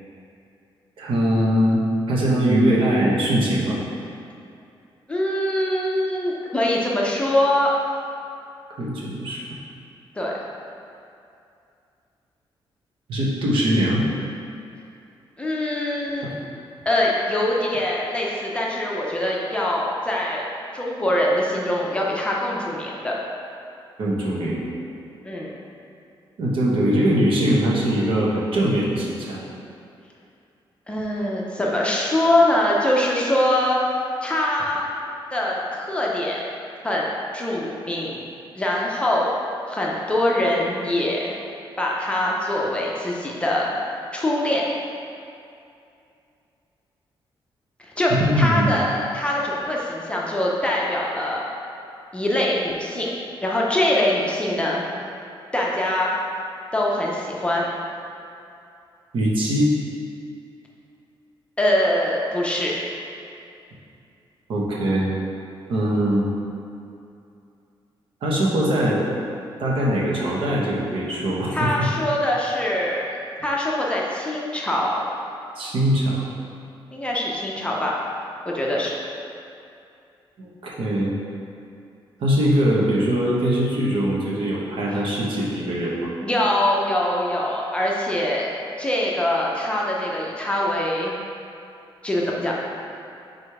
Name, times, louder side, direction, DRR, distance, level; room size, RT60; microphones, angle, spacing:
voice 1, 1.0-3.8 8.8-9.4 13.1-14.0 24.0-24.7 26.4-29.4 48.1-48.7 59.1-59.7 64.5-65.1 65.7-66.3 68.2-69.0 69.6-71.9 75.5-76.3 80.4-81.2 82.2-86.1, equal, 70° right, -5 dB, 1.2 m, -21 dB
voice 2, 5.1-7.7 10.2-10.3 15.4-16.3 16.9-20.5 20.7-23.1 25.2-25.5 30.9-33.8 34.2-34.8 35.3-36.4 36.8-37.1 37.3-38.3 38.5-39.3 39.7-41.4 41.8-43.8 44.1-44.6 48.0-51.4 52.1-53.1 53.4-54.8 55.5-56.1 56.7-57.7 61.6-62.7 71.5-75.0 76.9-78.0 78.5-79.0 86.2-88.5 88.8-91.1 92.0-92.5, left 1 dB, 10° left, -4 dB, 0.6 m, -23 dB
4.8 x 4.2 x 4.8 m, 2.6 s
wide cardioid pair, 165°, 9 cm